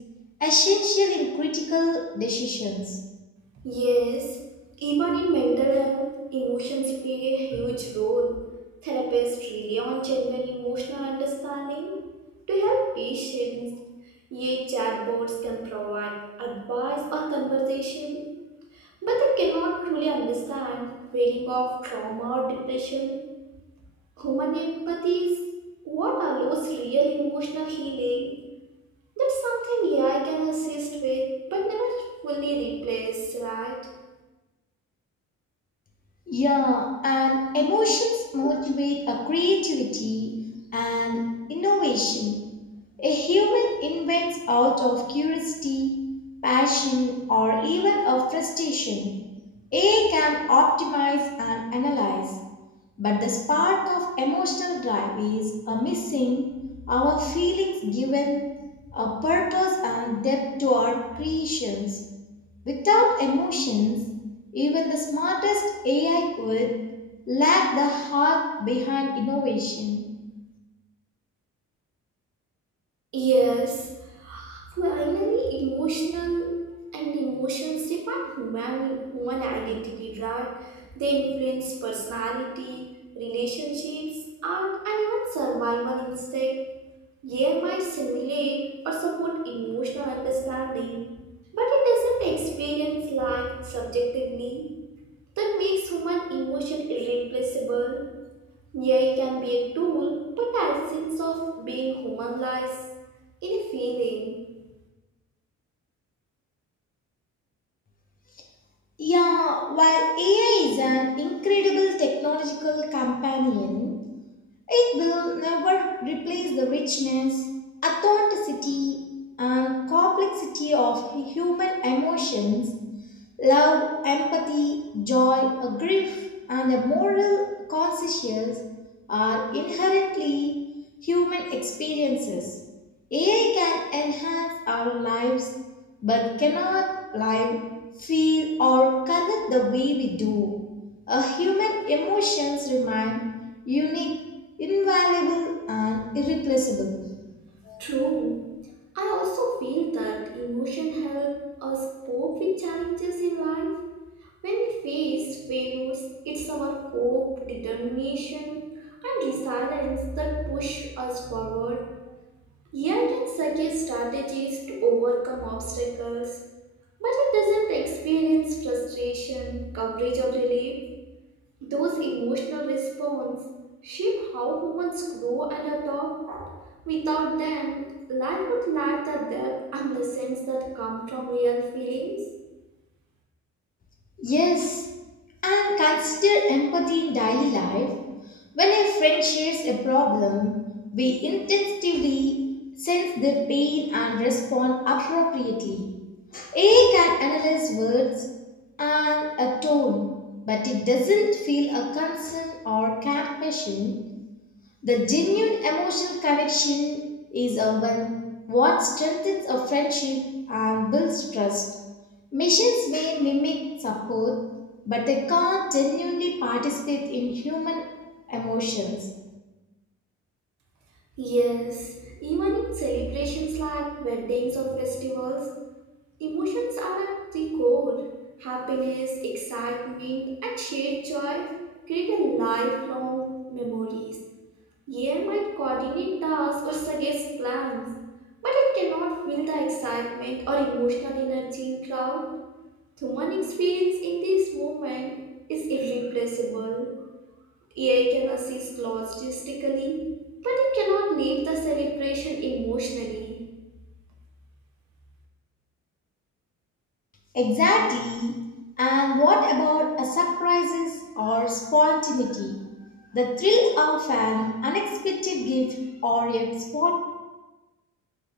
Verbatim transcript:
essential in critical decisions. Yes, even in mental health, emotions play a huge role. Therapists rely on genuine emotional understanding to help patients. Yet chatbots can provide advice or conversation, but they cannot truly understand feeling of trauma or depression. Human empathy is what allows real emotional healing. That's something A I can assist with, but never fully replace, right? Yeah, and emotions motivate a creativity and innovation. A human invents out of curiosity, passion, or even a frustration. A I can optimize and analyze, but the spark of emotional drive is a missing. Our feelings given a purpose and depth to our creations. Without emotions, even the smartest A I would lack the heart behind innovation. Yes, finally, emotional and emotions define human, human identity, right? They influence personality, relationships, art, and even survival instinct. A I might simulate or support emotional understanding, but it doesn't experience life subjectively. That makes human emotion irreplaceable. A I can be a tool, but the essence of being human lies in a feeling. Yeah, while A I is an incredible technological companion, it will never replace the richness, authenticity, and complexity of human emotions love, empathy, joy, a grief, and a moral conscience are inherently human experiences. A I can enhance our lives but cannot live, feel, or connect the way we do. A human emotions remain unique, invaluable, and irreplaceable. True. I also feel that emotion help us cope with challenges in life. When we face failures, it's our hope, determination, and resilience that push us forward. A I can suggest strategies to overcome obstacles, but it doesn't experience frustration, coverage, or relief. Those emotional responses shape how humans grow and adopt. Without them, life would lack the depth and lessons that come from real feelings. Yes, and consider empathy in daily life. When a friend shares a problem, we instinctively sense their pain and respond appropriately. A I can analyze words and a tone, but it doesn't feel a concern or compassion. The genuine emotional connection is a one what strengthens a friendship and builds trust. Machines may mimic support, but they can't genuinely participate in human emotions. Yes, even in celebrations like weddings or festivals, emotions are at the core. Happiness, excitement, and shared joy create a lifelong memories. A I might coordinate tasks or suggest plans, but it cannot feel the excitement or emotional energy in crowd. Human experience in this moment is irreplaceable. A I can assist logistically, but it cannot lead the celebration emotionally. Exactly. And what about a surprises or spontaneity? The thrill of an unexpected gift or a spot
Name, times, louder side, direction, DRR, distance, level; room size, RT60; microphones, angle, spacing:
voice 1, 0.4-3.0 36.3-40.3 40.7-41.2 41.5-42.4 43.0-45.9 46.4-49.1 49.7-52.3 53.0-56.5 56.9-58.4 58.9-62.0 62.7-64.0 64.5-66.7 67.3-70.0 109.0-113.9 114.7-117.5 117.8-119.0 119.4-122.7 123.4-126.2 126.5-128.6 129.1-130.5 131.0-132.5 133.1-135.5 136.0-137.6 138.0-140.5 141.1-143.2 143.7-144.1 144.6-147.0 147.6-147.8 184.2-184.9 185.4-187.9 188.5-190.6 190.9-192.4 192.8-195.9 196.3-198.2 198.8-200.0 200.5-204.0 204.8-207.0 207.3-208.1 208.5-210.2 210.5-211.7 212.3-214.4 214.9-217.8 218.3-219.1 257.3-258.3 258.8-262.6 263.1-265.7 266.0-266.9, left 2 dB, 30° left, 1 dB, 0.4 m, -23 dB
voice 2, 3.6-4.4 4.8-8.4 8.8-12.0 12.5-13.7 14.3-18.2 18.7-23.2 24.2-25.4 25.8-28.3 29.2-33.8 73.1-73.9 74.2-76.5 76.9-82.8 83.1-84.1 84.4-86.5 87.2-91.0 91.5-94.7 95.4-98.0 98.7-102.7 103.4-104.4 147.8-148.4 148.9-151.3 151.6-153.8 154.4-158.6 159.0-161.8 162.7-166.3 167.0-170.8 171.6-173.4 173.8-176.6 176.9-177.8 178.1-182.2 221.2-225.5 226.2-228.0 228.4-231.5 231.9-234.2 234.9-237.9 238.4-242.3 243.0-245.1 245.5-246.9 247.8-250.0 250.4-253.4, right 3 dB, 70° right, 0 dB, 0.8 m, -27 dB
2.9 x 2.9 x 2.8 m, 1.1 s
cardioid pair, 90°, 30 cm